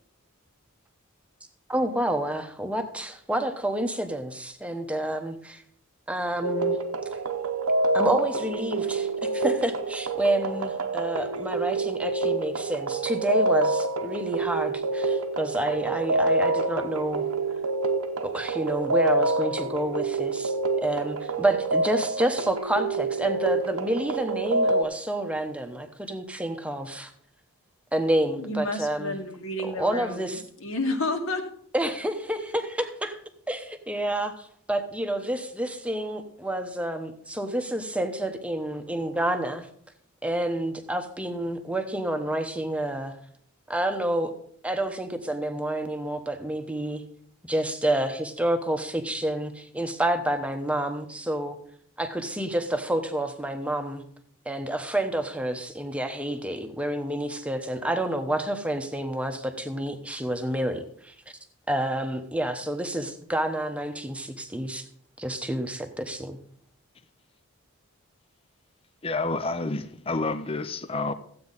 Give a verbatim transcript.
Oh wow, uh, what what a coincidence. And um, um, I'm always relieved when uh, my writing actually makes sense. Today was really hard because I, I, I, I did not know, you know, where I was going to go with this. Um, but just just for context, and the, the Millie, the name was so random. I couldn't think of a name, you but must um, have been reading the all room, of this, you know. Yeah, but you know, this this thing was um, so this is centered in in Ghana, and I've been working on writing a, I don't know, I don't think it's a memoir anymore, but maybe just a historical fiction inspired by my mom. So I could see just a photo of my mom and a friend of hers in their heyday wearing miniskirts, and I don't know what her friend's name was, but to me she was Millie. Um, yeah, so this is Ghana nineteen sixties, just to set the scene. Yeah, I, I, I love this. Um,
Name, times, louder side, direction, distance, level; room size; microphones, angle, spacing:
voice 1, 1.7-5.6 6.1-6.8 7.9-17.3 18.2-20.5 20.8-27.1 27.9-29.1 29.8-30.4 31.7-33.2 33.5-39.7 40.2-43.2 43.7-44.3 44.6-47.0 47.4-51.6 52.0-54.0 54.4-61.4 61.7-64.8 65.2-66.4, right 1 dB, 5° right, 0.9 m, -29 dB
sound 1, 6.4-24.8, right 2 dB, 85° right, 1.0 m, -27 dB
voice 2, 28.4-31.5, left 2 dB, 60° left, 1.8 m, -31 dB
voice 3, 69.0-71.1, left 3 dB, 25° left, 0.5 m, -29 dB
15.0 x 8.6 x 4.0 m
head